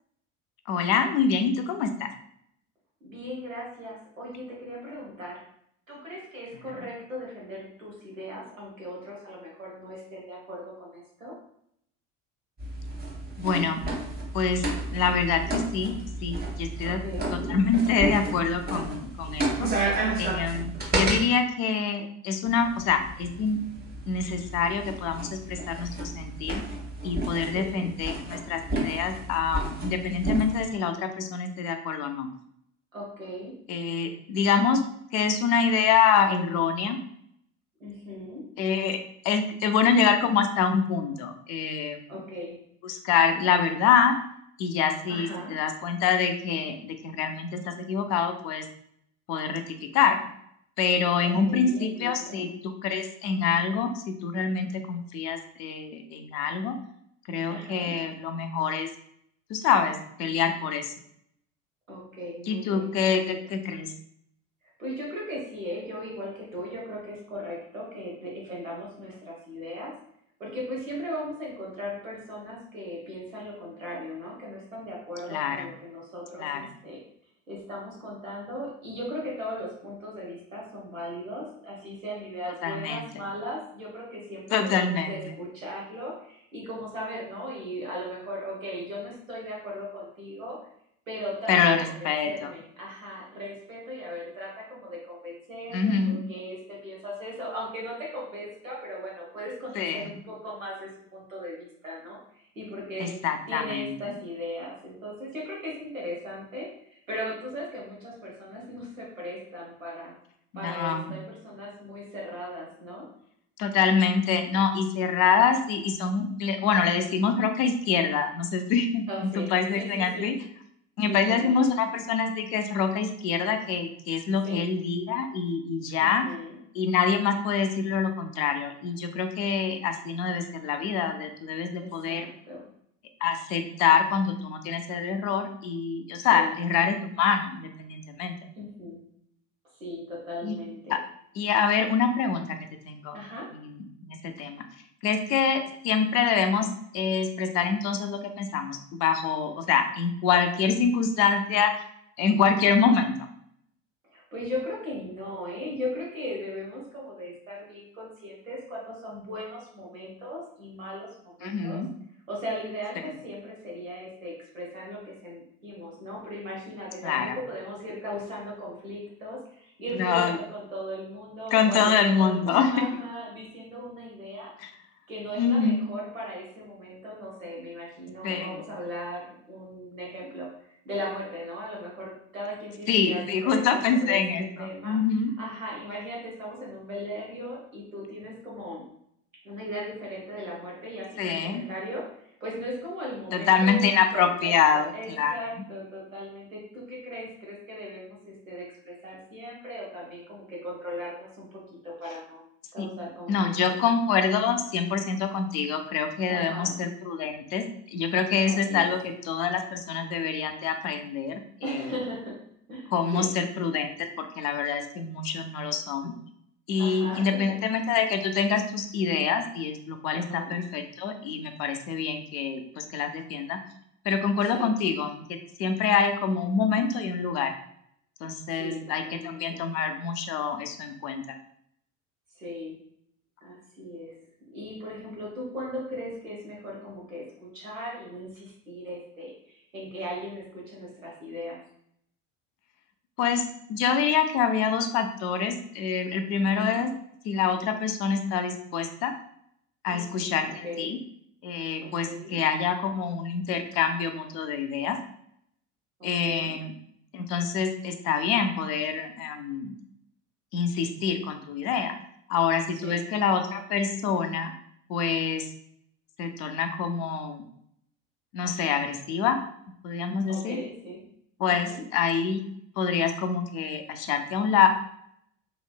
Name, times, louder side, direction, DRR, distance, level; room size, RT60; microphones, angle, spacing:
voice 1, 0.7-2.1 13.4-13.8 14.3-16.0 16.2-17.0 17.3-19.7 20.2-23.6 24.1-26.6 27.0-32.3 33.7-34.8 35.1-37.0 38.6-39.0 39.2-42.1 42.8-44.2 44.6-48.7 49.3-49.6 49.9-50.2 50.8-53.9 54.2-56.8 57.3-58.9 59.5-60.9 62.5-63.9 75.3-75.7 76.4-76.7 82.6-83.2 84.5-85.2 91.5-92.5 95.7-96.2 99.7-100.1 103.0-104.1 110.5-111.1 113.6-120.3 121.0-126.3 126.8-132.3 133.2-138.4 140.4-140.6 140.9-141.0 141.4-142.5 142.9-143.2 143.5-144.6 145.0-146.7 146.9-151.7 152.2-153.1 161.4-161.9 167.0-167.4 169.9-170.4 171.5-172.9 174.6-174.7 175.4-175.8 178.2-178.5 182.9-185.3 191.2-191.6 193.3-195.7 202.8-202.9 203.3-211.4 211.7-211.9 212.9-216.1 216.7-223.6 224.0-227.5 228.2-231.2 243.2-246.9 247.3-249.1 249.8-251.0 251.4-255.0 256.0-256.7 257.1-259.7 260.5-261.9 262.3-264.5 264.9-265.5 266.2-267.4 268.3-269.4 269.8-270.6 271.4-272.5 272.8-274.7, left 6 dB, 45° left, 8 dB, 0.5 m, -26 dB
voice 2, 3.0-5.4 5.9-11.3 17.0-17.3 19.6-20.1 27.4-27.9 32.9-33.5 37.8-38.4 42.1-42.6 45.1-45.5 51.2-52.4 57.5-57.9 61.9-63.5 64.8-69.9 70.4-77.0 77.5-90.6 91.1-96.6 96.8-103.1 103.5-110.1 110.5-113.0 119.1-119.5 119.7-120.3 121.1-121.7 124.4-124.7 126.0-126.6 131.8-132.6 136.3-136.5 138.6-139.0 139.8-141.0 143.1-143.5 154.1-161.8 162.3-174.5 175.1-185.0 185.4-188.8 189.4-193.9 194.1-201.5 201.8-202.4 202.7-203.5 206.3-206.7 208.4-208.9 211.6-212.4 212.7-213.3 216.8-217.4 220.1-220.5 224.5-224.7 228.6-229.6 232.3-232.8 233.4-234.1 234.5-237.2 237.5-241.6 246.3-246.8 249.9-250.9 251.8-252.4 256.0-256.5 262.8-263.0 270.3-271.0 271.5-271.8, equal, 85° right, -4 dB, 1.0 m, -38 dB
sound 1, 12.6-21.2 22.5-30.6, right 2 dB, 25° right, 1.0 m, -32 dB
3.1 x 3.0 x 2.2 m, 0.70 s
figure-of-eight pair, 70°, 39 cm